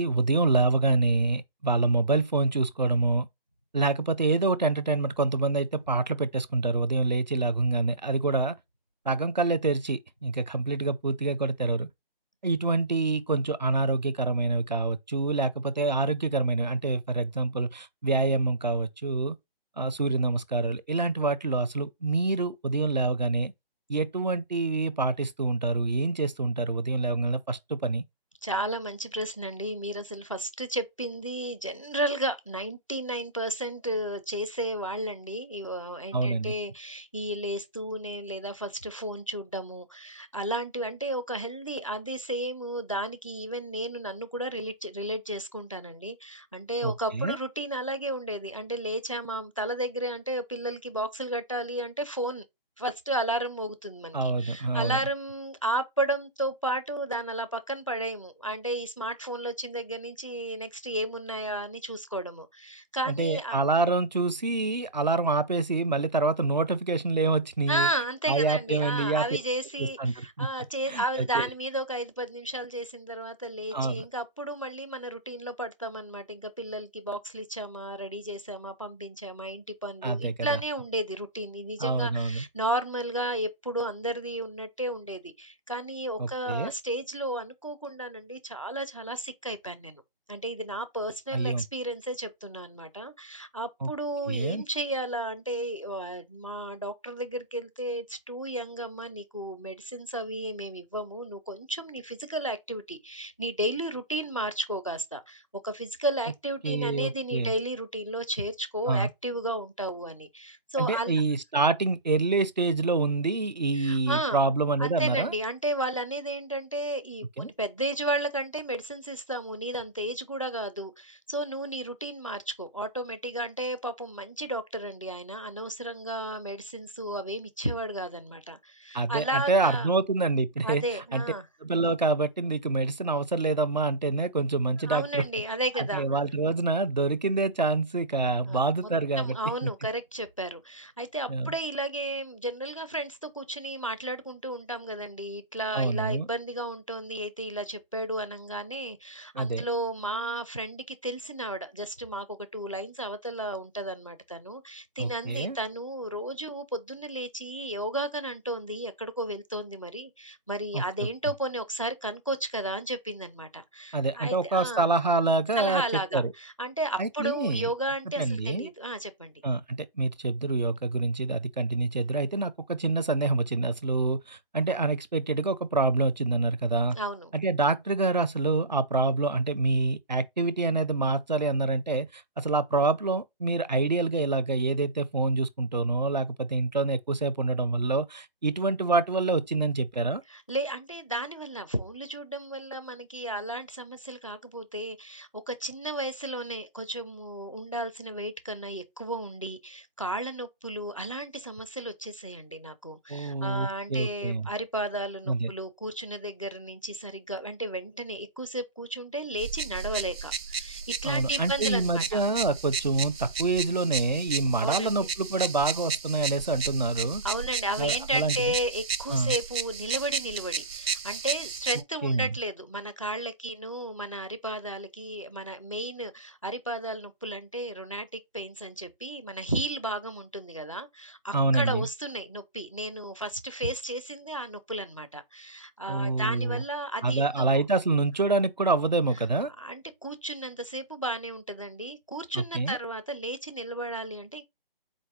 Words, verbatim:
ఈ ఉదయం లేవగానే వాళ్ళ మొబైల్ ఫోన్ చూసుకోవడమో, లేకపోతే ఏదో ఒకటి ఎంటర్‌టైన్‌మెంట్ కొంతమందయితే పాటలు పెట్టేసుకుంటారు. ఉదయం లేచి లెగంగానే. అది కూడా సగం కళ్ళే తెరిచి, ఇంకా కంప్లీట్‌గా పూర్తిగా కూడా తెరవరు. ఇటువంటి కొంచెం అనారోగ్యకరమైనవి కావచ్చు, లేకపోతే ఆరోగ్యకరమైనవి అంటే ఫర్ ఎగ్జాంపుల్ వ్యాయామం కావచ్చు, ఆహ్, సూర్య నమస్కారాలు ఇలాంటి వాటిల్లో అసలు మీరు ఉదయం లేవగానే ఎటువంటివి పాటిస్తూ ఉంటారు? ఏం చేస్తూ ఉంటారు ఉదయం లేవగానే ఫస్ట్ పని? చాలా మంచి ప్రశ్నండి. మీరసలు ఫస్ట్ చెప్పింది జనరల్‌గా తొంభై తొమ్మిది శాతం చేసే వాళ్ళండి. ఇవ అవునండి. ఏంటంటే, ఈ లేస్తూనే లేదా ఫస్ట్ ఫోను చూడ్డము, అలాంటివి అంటే ఒక హెల్తీ అది సేము దానికి ఈవెన్ నేను నన్ను కూడా రిలేట్ చే రిలేట్ చేసుకుంటానండి. అంటే ఓకే. ఒకప్పుడు రొటీన్ అలాగే ఉండేది. అంటే లేచామా తల దగ్గరే అంటే పిల్లలకి బాక్సులు కట్టాలి అంటే ఫోను ఫస్ట్ అలారం మోగుతుంది మనకి. అవును. అవును. అలారం ఆపడంతో పాటు దాన్నలా పక్కన పడేయము. అంటే ఈ స్మార్ట్ ఫోన్‌లొచ్చిన దగ్గర నుంచి నెక్స్ట్ ఏమున్నాయా అని చూసుకోవడము. అంటే కానీ ఆహ్, అలారం చూసి, అలారం ఆపేసి, మళ్ళీ తర్వాత ఆ! నోటిఫికేషన్‌లేమొచ్చినియి, అంతే ఆ యాప్ గదండీ. ఆ! ఏమైంది, ఈ యాప్ అవి ఏమైంది జేసి చూస్తా ఉంటారు. ఆహ్, చే అవి ఓకే. దాని మీద ఒక ఐదు, పది నిమిషాలు చేసిన తర్వాత లేచి, అవును. ఇంక అప్పుడు మళ్ళీ మన రొటీన్‌లో పడతామనమాట. ఇంక పిల్లలకి బాక్స్‌లిచ్చామా, రెడీ చేశామా, పంపించామా, ఇంటి పనులు అదే కదా! ఇట్లానే ఉండేది రొటీన్. నిజంగా అవునవును. నార్మల్‌గా ఎప్పుడు అందరిది ఉన్నట్టే ఉండేది. కానీ ఒక ఓకే. స్టేజ్‌లో అనుకోకుండానండి చాలా చాలా సిక్ అయిపోయాను నేను. అంటే ఇది నా పర్సనల్ అయ్యో! ఎక్స్‌పీరియన్సే చెప్తున్నా అనమాట. అప్పుడు ఓకే. ఏం చేయాలా అంటే ఆహ్, మా డాక్టర్ దగ్గరికెళ్తే "ఇట్స్ టూ యంగ్ అమ్మా. నీకు మెడిసిన్స్ అవి మేమివ్వము. నువ్వు కొంచెం నీ ఫిజికల్ యాక్టివిటీ, నీ డైలీ రొటీన్ మార్చుకో కాస్త. ఒక ఫిజికల్ ఓకే. యాక్టివిటీననేది నీ ఓకే. డైలీ రొటీన్‌లో చేర్చుకో ఆ! యాక్టివ్‌గా ఉంటావు" అని. సో, అంటే అల్ ఈ స్టార్టింగ్ ఎర్లీ స్టేజ్‌లో ఉంది ఈ ఆ! ప్రాబ్లమ్ అనేది అన్నారా? అంతేనండి. అంటే వాళ్ళనేదేంటంటే, ఈ ఓకే. పోనీ పెద్ద ఏజ్ వాళ్ళకంటే మెడిసిన్స్ ఇస్తాము. నీదంత ఏజ్ కూడా గాదు. సో, నువ్వు నీ రొటీన్ మార్చుకో. ఆటోమేటిక్‌గా అంటే పాపం మంచి డాక్టరండి ఆయన. అనవసరంగా మెడిసిన్స్ అవేమి ఇచ్చేవాడు గాదనమాట. అదే. అంటే అలాగా అర్థమవుతుందండి. ఇప్పుడే అదే. ఆ! అంటే చిన్న పిల్లవి కాబట్టి నీకు మెడిసిన్ అవసరం లేదమ్మా అంటేనే కొంచెం మంచి డాక్టర్ అవునండి. అదే అంటే కదా! ఇవాల్టి రోజున దొరికిందే ఛాన్స్ ఇక ఆ! బాదుతారు మొత్తం గాబట్టి. అవును. కరెక్ట్ చెప్పారు. అయితే ఆ! అప్పుడే ఇలాగే జనరల్‌గా ఫ్రెండ్స్‌తో కూర్చొని మాట్లాడుకుంటూ ఉంటాం గదండీ! ఇట్లా ఇలా అవును. ఇబ్బందిగా ఉంటోంది. అయితే ఇలా చెప్పాడు అనంగానే, అదే. అందులో మా ఫ్రెండ్‌కి తెలిసినావిడ జస్ట్ మాకొక రెండు లైన్స్ అవతల ఉంటదనమాట తను. ఓకే. తినంది, "తను రోజు పొద్దున్నే లేచి యోగాకని అంటోంది. ఎక్కడికో వెళ్తోంది మరి. మరి ఓకే. ఓకే. అదేంటో పోనీ ఒకసారి కనుక్కోవచ్చు కదా!" అని చెప్పిందనమాట. అదే. అంటే అయితే ఒక ఆ! సలహాలాగా సలహాలాగా. చెప్పారు. అంటే అయితే అప్పుడు యోగా అంటే అసలు ఒక్కటండి తెలీదు. ఆ! చెప్పండి. ఆ! అంటే మీరు చెప్దురు యోగా గురించి అది కంటిన్యూ చేద్దురు. అయితే నాకొక చిన్న సందేహం వచ్చింది. అసలు అంటే అన్‌ఎక్స్‌పెక్టెడ్‌గా ఒక ప్రాబ్లమ్ వచ్చిందన్నారు కదా! అవును. అంటే డాక్టర్ గారు అసలు ఆ ప్రాబ్లమ్ అంటే మీ యాక్టివిటీ అనేది మార్చాలి అన్నారంటే అసలు ఆ ప్రాబ్లమ్ మీరు ఐడియల్‌గా ఇలాగ ఏదైతే ఫోను చూసుకుంటూనో లేకపోతే ఇంట్లోనే ఎక్కువ సేపు ఉండడం వల్లో ఇటువంటి వాటి వల్లే వచ్చిందని చెప్పారా? లే అంటే దానివల్ల ఫోన్‌లు చూడడం వల్ల మనకి అలాంటి సమస్యలు కాకపోతే, ఒక చిన్న వయసులోనే కొంచెము ఉండాల్సిన వెయిట్ కన్నా ఎక్కువ ఉండి, కాళ్ళ నొప్పులు అలాంటి సమస్యలొచ్చేసాయండి నాకు. ఓహ్! ఆహ్, ఓకే. అంటే ఓకే. అరిపాదాలు అదే. నొప్పులు, కూర్చున్న దగ్గర నుంచి సరిగ్గా అంటే వెంటనే ఎక్కువ సేపు కూర్చుంటే లేచి నడవలేక. అవును. ఇట్లాంటి అంటే ఈ ఇబ్బందులనమాట. మధ్య కొంచెం తక్కువ ఏజ్‌లోనే ఈ మడాల అవునండి. నొప్పులు కూడా బాగా వస్తున్నాయనేసి అంటున్నారు. అవునండి. అలా అవేంటంటే అలాంటిది ఎక్కువ ఆ! సేపు నిలబడి, నిలబడి అంటే స్ట్రెంత్ ఓకే. ఉండట్లేదు. మన కాళ్ళకిను, మన అరిపాదాలకి మన మెయిన్ అరిపాదాల నొప్పులంటే రొనాటిక్ పెయిన్స్ అని చెప్పి మన హీల్ భాగం ఉంటుంది గదా! అక్కడ అవునండి. వస్తున్నాయి నొప్పి. నేను ఫస్ట్ ఫేస్ చేసిందే ఆ నొప్పులనమాట. ఆహ్, ఓహ్! దానివల్ల అది అదా అలా ఎందుకు అయితే అసలు నుంచోడానికి కూడా అవ్వదేమో కదా! అంటే కూర్చున్నంత సేపు బానే ఉంటదండి. కూర్చున్న ఓకే. తర్వాత లేచి నిలబడాలి అంటే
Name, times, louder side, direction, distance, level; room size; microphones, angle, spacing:
voice 1, 0.0-3.3 3.7-8.6 9.1-11.9 12.4-19.4 19.8-23.5 23.9-28.0 36.1-36.5 46.8-47.4 54.1-55.0 63.1-67.9 68.3-69.2 69.8-71.5 73.7-74.0 80.0-80.6 81.8-82.4 86.2-86.7 91.3-91.6 93.8-93.9 94.3-94.6 106.6-107.5 108.9-109.1 110.8-115.3 117.4-117.5 128.9-130.8 131.1-131.2 131.6-135.3 135.8-139.4 139.6-139.7 141.3-141.5 145.7-146.3 149.3-149.6 155.0-155.6 160.7-160.8 163.9-166.3 167.0-167.7 168.2-168.7 169.4-177.0 177.3-190.2 203.1-204.5 205.3-205.5 211.0-217.2 217.8-218.3 219.1-219.4 222.0-222.3 231.3-231.9 235.9-236.6 237.0-239.5 242.5-242.8, right 3 dB, 45° right, 0.4 m, -26 dB
voice 2, 28.4-52.4 52.8-63.6 67.7-90.0 90.3-111.1 113.7-114.4 114.8-129.9 130.6-131.5 134.9-136.1 138.5-138.9 139.2-164.9 165.5-169.3 176.9-177.3 190.3-212.2 214.6-215.1 217.2-237.4 239.1-239.2 239.6-244.4, right 1 dB, 35° left, 0.4 m, -33 dB
sound 1, 209.4-221.8, right 6 dB, 90° right, 0.6 m, -33 dB
4.1 x 2.4 x 3.4 m
hypercardioid pair, 180°, 30 cm